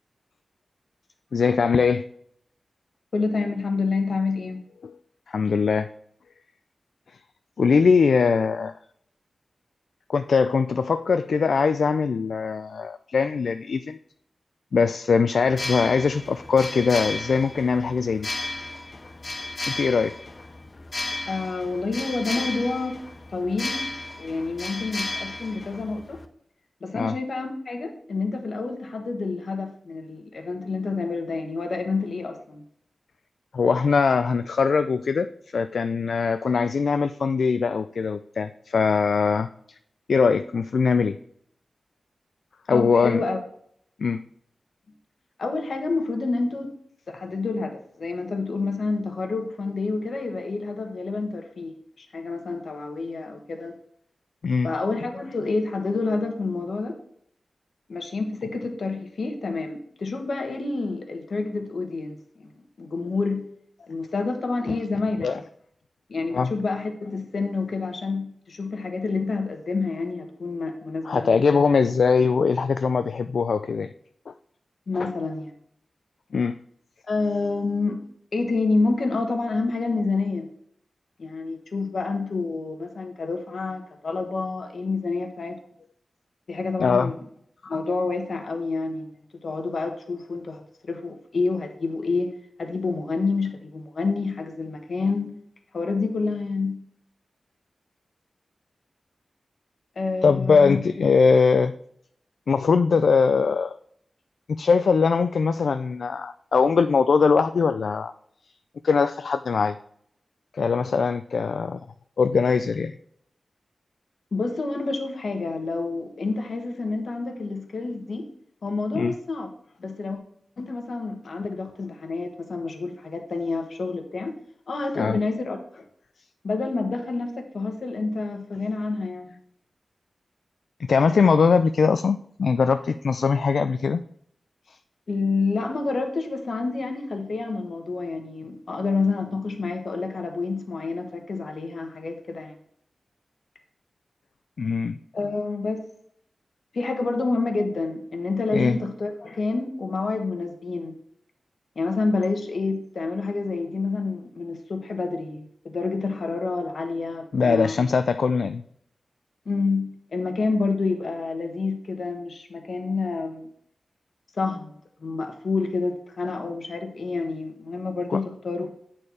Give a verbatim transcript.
ازيك عاملة ايه؟ كله تمام الحمد لله. انت عامل ايه؟ الحمد لله. قولي لي، آه، كنت كنت بفكر كده، عايز اعمل بلان للايفنت، بس مش عارف، عايز اشوف افكار كده ازاي ممكن نعمل حاجة زي دي. انت ايه رأيك؟ آه والله هو ده موضوع طويل ويعني ممكن يتقسم لكذا نقطة. بس انا اه. شايفة اهم حاجة ان انت في الاول تحدد الهدف من الايفنت اللي انت هتعمله ده. يعني هو ده ايفنت الايه اصلا؟ هو احنا هنتخرج وكده، فكان آه، كنا عايزين نعمل فان داي بقى وكده وبتاع، ف ايه رأيك المفروض نعمل ايه؟ طب او حلو قوي. مم. اول حاجة المفروض ان انتوا تحددوا الهدف زي ما انت بتقول، مثلا تخرج فان داي وكده، يبقى ايه الهدف؟ غالبا ترفيه، مش حاجة مثلا توعوية او كده. مم. فاول حاجة انتوا ايه تحددوا الهدف من الموضوع ده. ماشيين في سكة الترفيه تمام. تشوف بقى ايه التارجتد اودينس، يعني الجمهور المستهدف طبعا ايه زمايلك. يعني بتشوف اه، بقى حتة السن وكده عشان تشوف الحاجات اللي انت هتقدمها يعني هتكون م- مناسبة ليهم. هتعجبهم ازاي وايه الحاجات اللي هم بيحبوها وكده. مثلا يعني. مم. أم، ايه تاني ممكن؟ اه طبعا اهم حاجة الميزانية. يعني تشوف بقى انتوا مثلا كدفعة كطلبة ايه الميزانية بتاعتكم. دي حاجة اه. طبعا موضوع واسع قوي، يعني ان انتوا تقعدوا بقى تشوفوا انتوا هتصرفوا في ايه وهتجيبوا ايه. هتجيبوا مغني مش هتجيبوا مغني، حجز المكان، الحوارات دي كلها يعني. طب انت، أم، آه، المفروض، آه، انت شايفه ان انا ممكن مثلا اقوم بالموضوع ده لوحدي، ولا ممكن ادخل حد معايا، كلا مثلا كاورجنايزر يعني؟ بص، هو انا بشوف حاجة، لو انت حاسس ان انت عندك السكيلز دي هو الموضوع مش امم. صعب. بس لو انت مثلا عندك ضغط امتحانات، مثلا مشغول في حاجات تانية في شغل بتاع، اه هات اه. اورجنايزر اكتر، بدل ما تدخل نفسك في هاسل انت في غنى عنها يعني. انت عملتي الموضوع ده قبل كده اصلا؟ يعني جربتي تنظمي حاجه قبل كده؟ لا ما جربتش، بس عندي يعني خلفية عن الموضوع، يعني اقدر مثلا اتناقش معاك اقول لك على بوينتس معينة تركز عليها، حاجات كده يعني. امم. أه بس في حاجة برضو مهمة جدا، ان انت لازم ايه؟ تختار مكان وموعد مناسبين. يعني مثلا بلاش ايه تعملوا حاجة زي دي مثلا من الصبح بدري بدرجة الحرارة العالية ده ده بتاع. الشمس هتاكلنا دي. مم. المكان برضو يبقى لذيذ كده، مش مكان آم، صهد مقفول كده تتخنق ومش عارف ايه، يعني مهم برضو كو- تختاروا.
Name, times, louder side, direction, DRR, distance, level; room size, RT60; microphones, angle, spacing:
voice 1, 1.3-2.0 4.8-4.9 5.3-5.9 7.6-8.7 10.1-14.0 14.7-18.3 19.7-20.1 26.9-27.2 33.5-39.5 40.1-41.2 42.7-43.2 44.0-44.2 54.4-54.7 65.2-65.4 66.3-66.5 71.1-73.9 74.3-74.4 75.0-75.1 76.3-76.5 86.8-87.1 100.2-101.7 102.5-103.7 104.5-108.1 108.8-109.8 110.5-111.8 112.2-112.9 118.9-119.1 125.0-125.2 130.9-134.0 144.6-144.9 148.5-148.8 157.3-158.6 168.1-168.2, left 5 dB, 85° left, 10 dB, 0.3 m, -21 dB
voice 2, 3.1-4.6 21.3-23.0 23.3-26.2 26.8-32.6 42.7-43.4 45.4-46.7 47.1-53.8 54.6-57.0 57.9-62.5 62.8-63.5 63.9-65.3 66.1-71.4 74.9-75.5 77.1-78.0 78.3-80.5 81.2-85.6 86.5-87.2 87.6-89.1 89.4-95.3 95.7-96.8 99.9-100.8 114.3-118.2 118.6-119.5 119.8-120.2 120.6-124.3 124.7-125.9 126.4-129.3 135.1-142.6 145.1-145.8 146.7-151.0 151.7-157.8 159.4-163.5 164.3-164.7 165.0-168.7, left 3 dB, 65° left, 5 dB, 1.3 m, -28 dB
sound 1, 15.5-26.3, left 2 dB, 35° left, 0.6 m, -34 dB
8.9 x 4.3 x 4.8 m, 0.67 s
wide cardioid pair, 135°, 0 cm